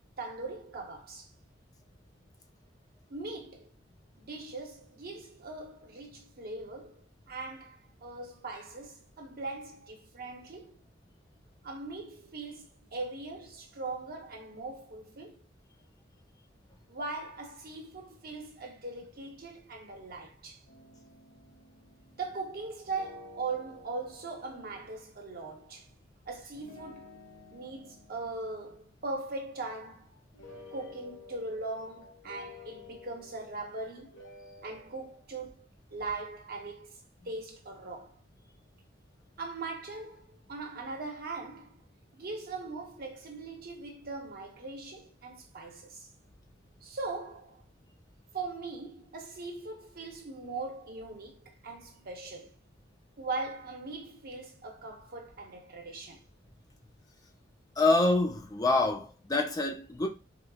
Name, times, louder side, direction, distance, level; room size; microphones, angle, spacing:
voice 1, 0.2-1.3 3.1-3.7 4.2-10.8 11.6-15.4 16.9-20.6 22.2-25.9 26.3-27.2 27.5-30.1 30.7-34.2 34.6-37.0 37.2-38.2 39.4-41.8 42.2-46.1 46.8-47.6 48.3-52.5 53.2-56.2, right 3 dB, 50° right, 0.8 m, -40 dB
sound 1, 20.7-22.5 22.8-25.3 26.5-29.9 30.3-33.8 34.1-35.4, left 4 dB, 80° left, 1.3 m, -53 dB
voice 2, 57.8-60.1, left 2 dB, 20° left, 0.4 m, -26 dB
4.9 x 2.0 x 2.3 m
head